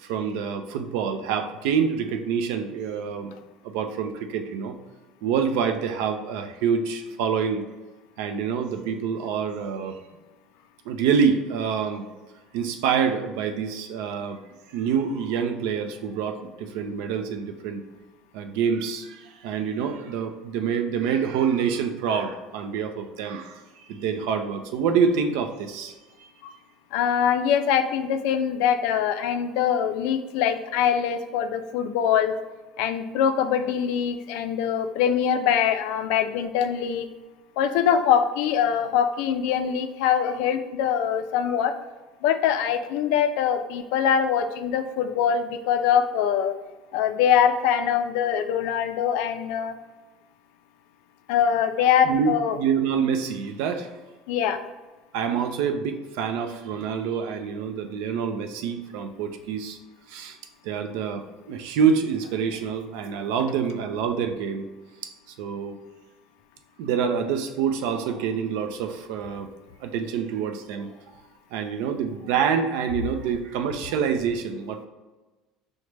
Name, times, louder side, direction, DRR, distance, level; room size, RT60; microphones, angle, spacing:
voice 1, 0.0-3.3 3.6-4.8 5.2-7.6 8.2-10.0 10.9-12.1 12.5-14.4 14.7-17.8 18.3-25.9 26.2-26.3 52.0-53.9 55.1-59.8 60.1-60.4 60.6-64.7 65.4-65.8 66.8-69.5 69.8-70.9 71.5-74.9, right 6 dB, 75° right, 7 dB, 0.4 m, -26 dB
voice 2, 26.9-32.3 32.8-37.1 37.6-41.7 42.2-46.5 46.9-49.8 51.3-52.6 54.3-54.6, left 8 dB, 70° left, 9 dB, 0.3 m, -23 dB
5.9 x 2.1 x 3.2 m, 1.2 s
cardioid pair, 160°, 0 cm